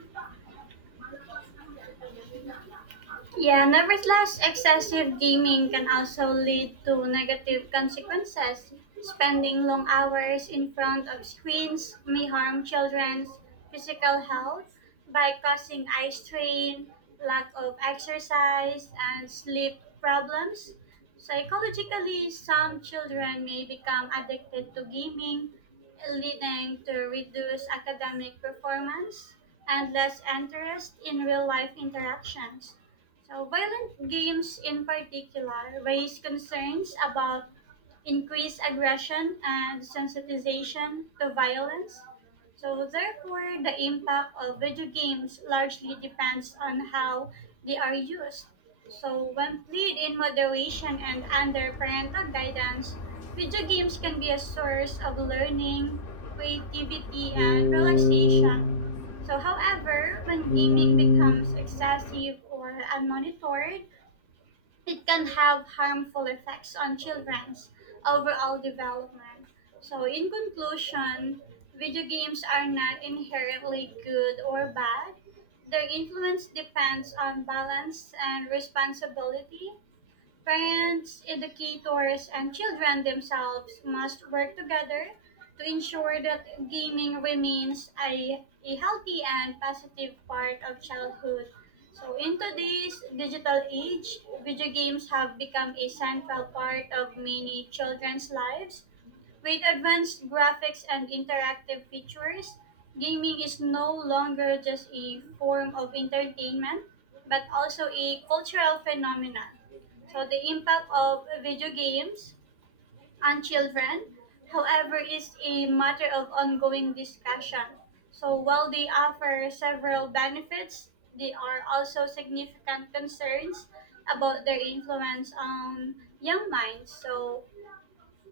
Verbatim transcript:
Yeah, nevertheless, excessive gaming can also lead to negative consequences. Spending long hours in front of screens may harm children's physical health by causing eye strain, lack of exercise, and sleep problems. Psychologically, some children may become addicted to gaming, leading to reduced academic performance and less interest in real life interactions. So, violent games in particular raise concerns about increased aggression and sensitization to violence. So, therefore, the impact of video games largely depends on how they are used. So, when played in moderation and under parental guidance, video games can be a source of learning, creativity, and relaxation. So, however, when gaming becomes excessive or unmonitored, it can have harmful effects on children's overall development. So, in conclusion, video games are not inherently good or bad. Their influence depends on balance and responsibility. Parents, educators, and children themselves must work together to ensure that gaming remains a, a healthy and positive part of childhood. So, in today's digital age, video games have become a central part of many children's lives. With advanced graphics and interactive features, gaming is no longer just a form of entertainment, but also a cultural phenomenon. So the impact of video games on children, however, is a matter of ongoing discussion. So while they offer several benefits, there are also significant concerns about their influence on young minds. So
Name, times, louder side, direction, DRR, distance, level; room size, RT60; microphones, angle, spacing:
voice 1, 1.0-1.7 2.4-2.6 3.1-8.5 9.0-13.2 13.8-14.6 15.1-16.8 17.2-19.7 20.0-20.5 21.3-25.5 26.0-29.1 29.7-32.5 33.3-35.0 35.3-37.4 38.1-41.9 42.6-47.2 47.6-48.4 49.0-52.9 53.4-56.0 56.4-58.6 59.3-61.4 61.8-63.8 64.9-67.4 68.0-69.1 69.9-71.3 71.8-75.1 75.7-76.4 76.8-79.7 80.5-81.0 81.3-83.6 83.8-85.1 85.6-88.4 88.6-91.4 92.0-98.7 99.4-101.8 102.2-102.5 103.0-106.8 107.3-109.5 110.1-112.1 113.2-114.0 114.5-117.7 118.2-120.6 121.1-123.5 124.1-125.9 126.2-126.8 127.0-127.4, right 5 dB, 85° right, 8 dB, 1.6 m, -29 dB
sound 1, 50.7-62.2, left 3 dB, 55° left, 0.6 m, -27 dB
12.0 x 4.0 x 2.2 m, 0.25 s
omnidirectional pair, 1.7 m